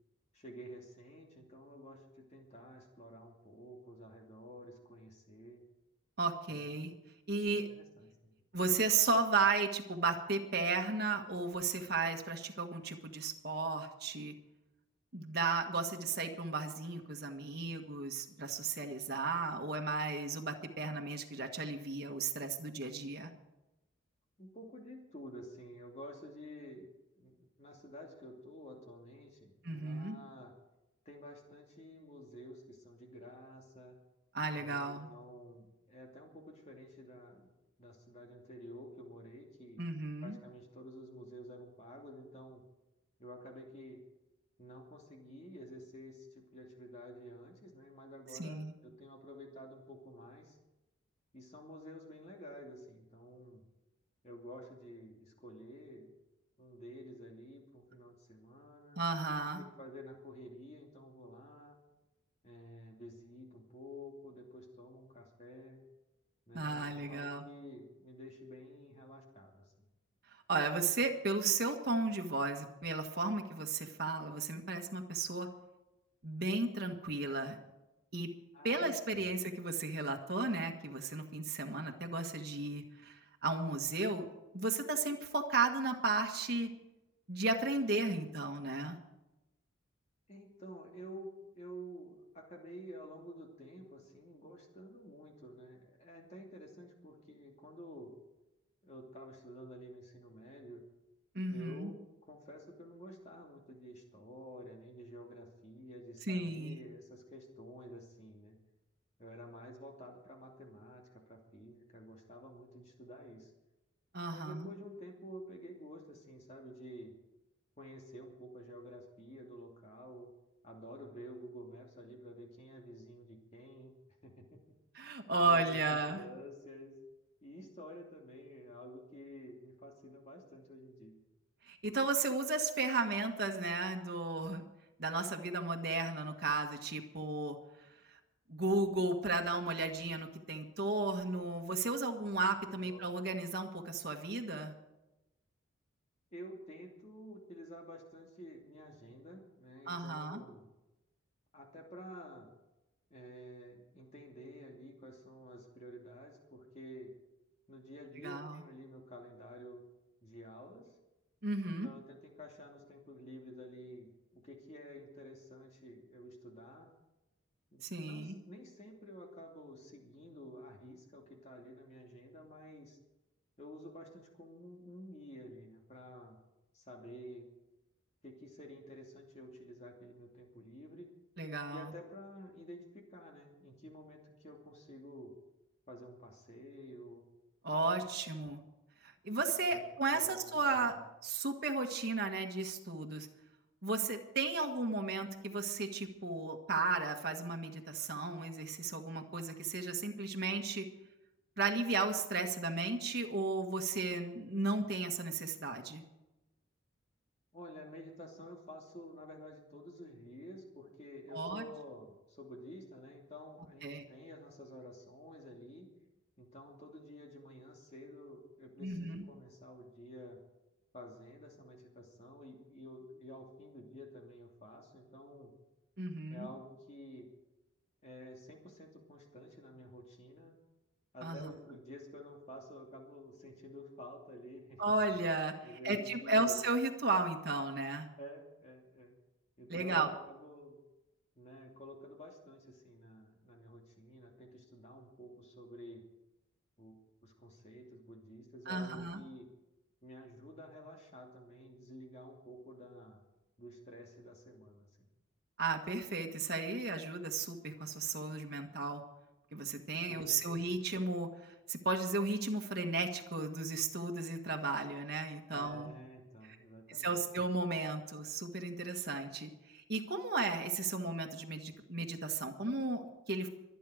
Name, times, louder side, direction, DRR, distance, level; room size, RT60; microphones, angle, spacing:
voice 1, 0.3-5.6 6.5-6.8 7.5-8.4 24.4-26.9 27.2-30.5 31.0-34.0 34.6-37.5 37.8-39.8 40.2-42.6 43.2-44.0 44.6-50.6 51.3-53.6 54.2-56.1 56.6-59.0 59.6-61.8 62.4-65.8 66.5-69.9 78.5-79.3 90.3-98.1 98.8-100.8 101.5-102.0 102.3-108.6 109.2-113.5 114.3-117.1 117.8-120.3 120.6-123.9 124.2-124.8 125.4-127.0 127.4-131.2 142.8-143.1 146.3-150.6 151.5-152.5 153.1-157.1 157.7-159.8 160.2-160.9 161.7-166.9 167.7-173.0 173.6-176.4 176.7-177.5 178.2-181.1 181.7-185.3 185.9-187.2 187.8-188.0 189.7-189.8 190.1-190.6 190.9-191.0 207.5-215.9 216.4-220.4 220.9-225.5 226.3-227.3 228.0-230.5 231.1-234.8 235.6-236.6 238.2-239.1 239.6-240.8 241.3-246.0 246.8-249.5 250.0-253.2 253.6-255.1 260.1-260.7 265.5-267.3, equal, 35° left, 1 dB, 2.7 m, -51 dB
voice 2, 6.2-6.9 7.3-7.7 8.5-14.3 15.1-23.3 29.6-30.2 34.3-35.1 39.8-40.4 48.4-48.7 59.0-59.6 66.5-67.4 70.5-75.5 76.2-77.6 78.1-78.3 78.6-84.2 84.5-86.7 87.3-89.0 101.3-101.9 106.3-106.8 114.1-114.7 124.9-126.2 131.7-134.6 135.0-137.6 138.5-144.7 149.9-150.4 158.2-158.6 161.4-161.9 167.8-168.4 181.4-181.9 187.6-188.6 189.0-190.9 191.2-193.3 193.8-200.8 201.6-206.0 211.3-211.6 213.8-214.0 218.8-219.2 226.0-226.5 231.2-231.5 234.8-235.5 235.8-238.1 239.7-240.1 248.7-249.2 255.6-259.0 259.5-265.9 267.0-273.5, right 3 dB, 50° right, 4 dB, 1.6 m, -34 dB
25.0 x 9.5 x 5.0 m, 0.97 s
head